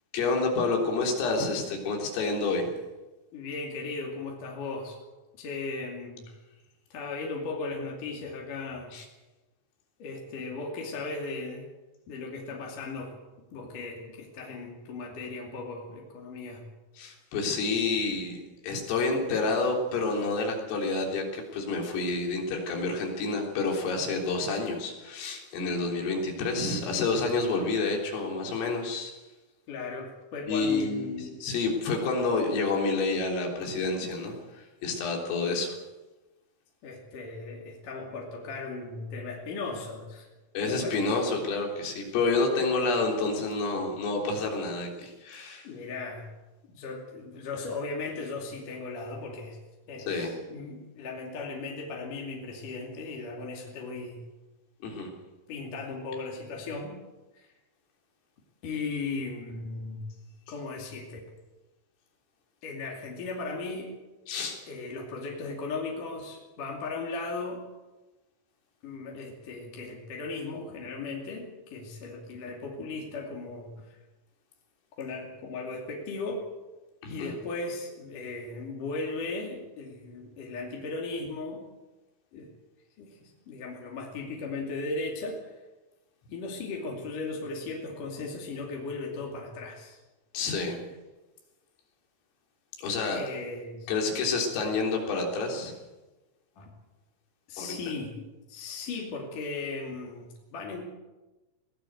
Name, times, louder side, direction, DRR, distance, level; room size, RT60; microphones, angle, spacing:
voice 1, 0.1-2.8 8.9-9.1 17.0-29.1 30.5-35.8 40.5-45.7 50.1-50.4 54.8-55.1 64.3-64.6 77.0-77.3 90.3-90.8 92.8-93.2 93.9-95.7 97.6-97.7, left 3 dB, 90° left, 1 dB, 6.3 m, -29 dB
voice 2, 3.3-5.0 5.4-6.3 6.9-8.9 10.0-11.7 12.1-13.2 13.5-16.6 29.7-31.4 36.8-40.3 40.6-41.1 45.6-46.3 46.7-49.6 49.9-54.2 55.5-57.0 57.3-57.5 58.6-60.1 60.5-61.3 62.6-63.9 64.7-67.6 68.8-74.0 75.0-76.5 77.1-81.7 82.3-82.5 83.0-85.6 86.3-90.0 93.1-93.9 96.6-96.7 97.5-98.2 98.5-100.9, left 3 dB, 45° left, -1 dB, 3.7 m, -37 dB
20.5 x 18.0 x 8.1 m, 1.1 s
omnidirectional pair, 5.7 m